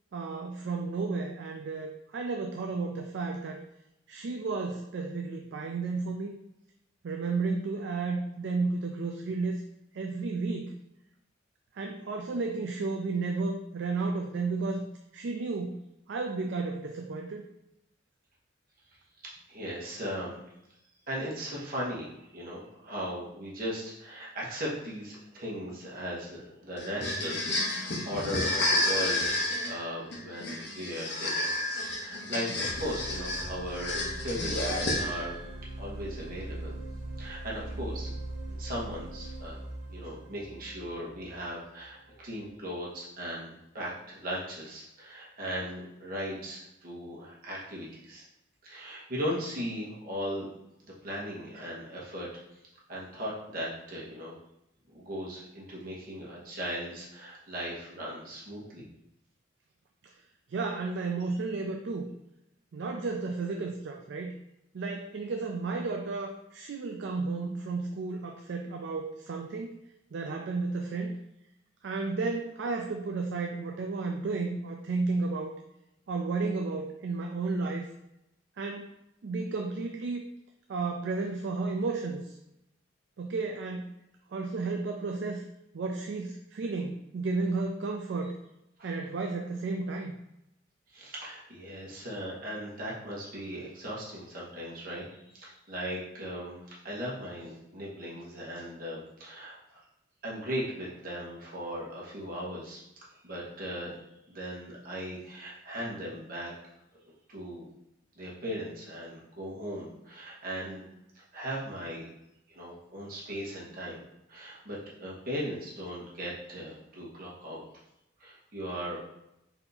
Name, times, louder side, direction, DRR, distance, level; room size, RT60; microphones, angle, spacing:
voice 1, 0.1-3.6 4.1-6.4 7.0-9.6 9.9-10.7 11.7-14.9 15.1-15.8 16.1-17.5 60.0-60.1 60.5-62.1 62.7-64.3 64.7-69.8 70.1-71.2 71.8-75.6 76.1-77.9 78.6-78.9 79.2-80.2 80.7-82.4 83.2-83.9 84.3-85.4 85.7-88.4 88.8-90.1, right 3 dB, 65° right, 3 dB, 0.4 m, -32 dB
voice 2, 19.5-20.4 21.1-29.3 29.6-35.4 35.8-36.7 37.2-38.1 38.4-39.6 39.9-48.2 48.6-50.5 50.8-52.3 52.9-54.3 54.9-58.8 88.8-88.9 90.9-99.8 100.2-102.8 103.2-104.0 104.3-106.5 107.3-107.7 108.2-110.8 111.1-112.1 112.5-114.0 114.3-117.6 118.2-119.0, equal, 50° right, -5 dB, 1.3 m, -38 dB
sound 1, 26.8-35.4, left 1 dB, 60° left, 0.9 m, -31 dB
sound 2, 32.6-42.4, right 1 dB, 80° right, 1.0 m, -41 dB
4.1 x 2.8 x 3.9 m, 0.86 s
head